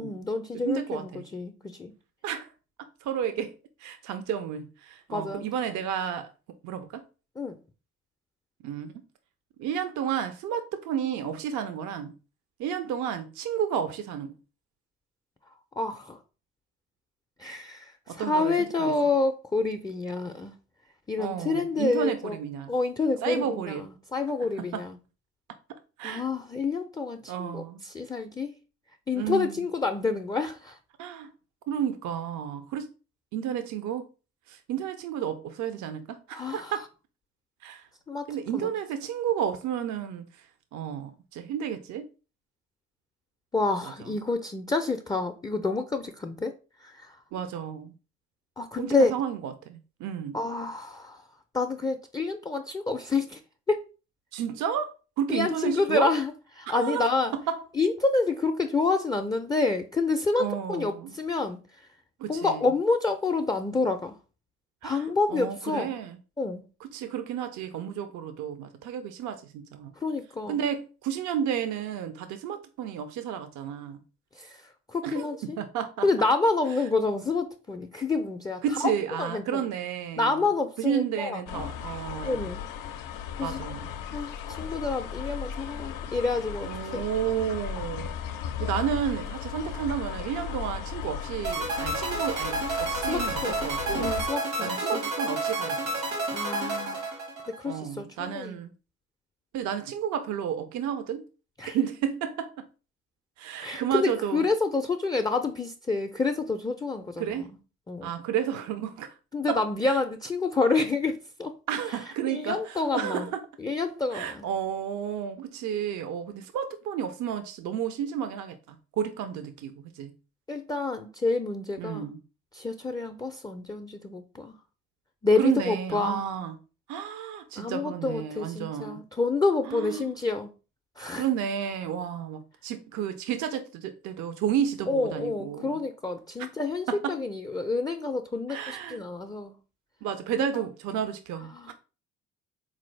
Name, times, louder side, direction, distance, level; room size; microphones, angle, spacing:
voice 1, 0.0-1.9 5.1-5.5 7.4-7.6 15.8-16.2 17.4-20.5 21.1-22.4 22.7-23.8 24.1-25.0 26.0-28.5 29.1-30.8 36.3-36.7 38.1-38.3 38.5-38.7 43.5-46.5 46.8-47.2 48.6-49.1 50.3-51.2 51.5-53.4 53.7-53.8 55.3-56.3 56.6-57.3 57.8-61.6 62.3-64.2 64.8-65.9 66.4-66.6 70.0-70.6 74.3-75.6 76.0-78.9 79.2-79.6 80.2-81.4 82.2-82.6 83.4-83.6 84.1-87.0 93.1-93.5 93.9-95.1 96.3-98.6 101.6-101.8 103.6-107.5 107.9-108.1 109.3-111.5 111.9-112.0 112.3-113.3 113.6-114.4 120.5-122.1 122.5-124.5 125.2-126.2 127.6-130.5 131.0-131.2 134.9-139.5 140.4-140.6 141.5-141.7, left 3 dB, 15° left, 0.3 m, -28 dB
voice 2, 0.5-1.3 2.2-2.5 2.8-6.3 6.6-7.0 8.6-8.9 9.6-12.1 12.6-14.3 18.1-18.5 18.8-19.0 21.2-22.7 23.2-23.9 24.7-24.9 26.0-26.3 27.3-27.8 29.2-29.6 31.0-31.3 31.7-32.9 33.3-34.1 34.5-36.9 37.6-37.9 38.3-40.5 40.7-42.1 43.8-44.1 47.3-47.9 48.8-50.4 54.3-56.1 56.7-57.6 60.4-61.1 62.2-62.6 64.8-66.2 66.8-69.9 70.5-74.0 75.0-76.1 78.6-80.3 80.8-82.5 83.4-83.9 86.6-88.1 88.6-94.1 94.6-96.0 97.6-98.7 99.5-101.2 101.7-102.7 103.4-104.4 107.2-107.5 108.0-109.1 109.5-110.0 111.7-113.5 114.1-120.1 121.8-122.2 125.4-126.6 126.9-129.0 129.7-130.2 131.1-135.8 136.9-137.1 138.5-139.0 140.0-141.7, right 9 dB, 65° right, 0.5 m, -32 dB
sound 1, 81.5-94.3, left 8 dB, 75° left, 0.5 m, -36 dB
sound 2, 91.4-97.7, right 2 dB, 80° right, 1.2 m, -30 dB
3.7 x 2.6 x 3.1 m
hypercardioid pair, 55°, 32 cm